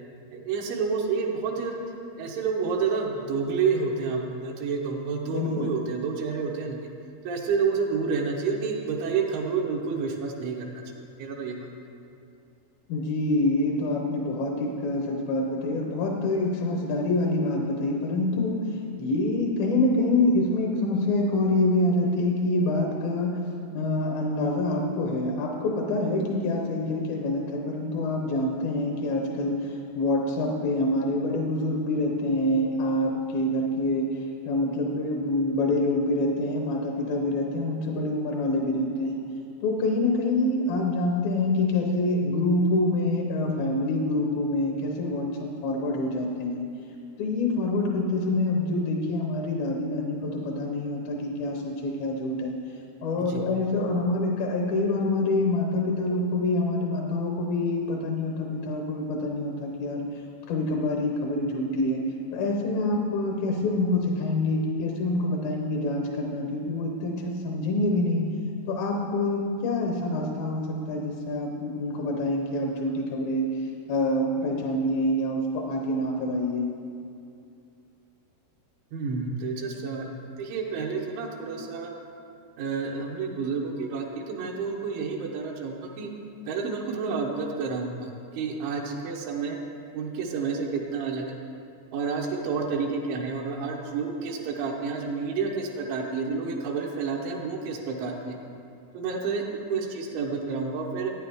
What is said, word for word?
ऐसे लोगों से ये बहुत ऐसे लोग बहुत ज़्यादा दोगले होते हैं, आप मैं तो ये कहूँगा दो मुँहे होते हैं, दो चेहरे होते हैं इनके। तो ऐसे लोगों से दूर रहना चाहिए कि बताइए खबरों पे बिल्कुल विश्वास नहीं करना चाहिए। मेरा तो ये मानना है। जी, ये तो आपने बहुत एक सच बात बताई और बहुत एक समझदारी वाली बात बताई, परंतु ये कहीं न कहीं इसमें एक समस्या एक और ये भी आ जाती है कि ये बात का अ, अंदाज़ा आपको है। आपको पता है कि क्या सही है, क्या गलत है, परंतु आप जानते हैं कि आजकल व्हाट्सएप पे हमारे बड़े-बुज़ुर्ग भी रहते हैं, आपके घर के अ, मतलब उम, बड़े लोग भी रहते हैं, माता-पिता भी रहते हैं, उनसे बड़ी उम्र वाले भी रहते हैं। तो कहीं न कहीं आप जानते हैं कि कैसे ग्रुपों में अ, फैमिली ग्रुपों में कैसे व्हाट्सएप फॉरवर्ड हो जाते हैं। तो ये फॉरवर्ड करते समय अब जो देखिए हमारी दादी-नानी को तो पता नहीं होता कि क्या सच है, क्या झूठ है। और जी, ऐसे और हमारे क कई बार हमारे माता-पिता लोग को भी हमारी माताओं को भी पता नहीं होता, पिताओं को भी पता नहीं होता कि यार कभी-कभार ये खबर झूठी है। तो ऐसे में आप अ, कैसे उनको सिखाएँगे, कि कैसे उनको बताएँगे जाँच करना, क्योंकि वो इतने अच्छे से समझेंगे भी नहीं। तो आप अ, क्या ऐसा रास्ता हो सकता है जिससे आप उनको बताएँ कि आप झूठी खबरें अ, पहचानिए या उसको आगे ना फैलाइए? हुँ, दिलचस्प सवाल है। देखिए पहले तो ना थोड़ा-सा अ, हमने बुज़ुर्गों की बात की तो मैं तो उनको यही बताना चाहूँगा कि पहले तो मैं उनको थोड़ा अवगत कराऊँगा कि आज के समय उनके समय से कितना अलग है और आज के तौर-तरीके क्या हैं और आज लोग किस प्रकार के हैं, आज मीडिया किस प्रकार की है, जो लोग ये खबरें फैलाते हैं वो किस प्रकार के हैं। तो मैं तो उनको इस चीज़ से अवगत कराऊँगा और फिर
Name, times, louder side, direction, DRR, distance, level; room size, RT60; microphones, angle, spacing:
voice 1, 0.3-1.7 2.2-6.8 7.3-10.8 11.2-11.6 53.2-53.4 78.9-81.9 82.6-86.1 86.5-89.6 89.9-91.4 91.9-98.4 98.9-101.1, right 5 dB, 85° right, 0 dB, 3.4 m, -29 dB
voice 2, 5.3-5.7 12.9-23.4 23.7-39.2 39.6-46.6 47.2-52.5 53.0-60.2 60.5-62.0 62.3-68.2 68.7-70.6 70.9-73.4 73.9-75.4 75.7-76.7, left 2 dB, 75° left, 1 dB, 2.2 m, -26 dB
15.5 x 9.3 x 3.5 m, 2.6 s
omnidirectional pair, 5.3 m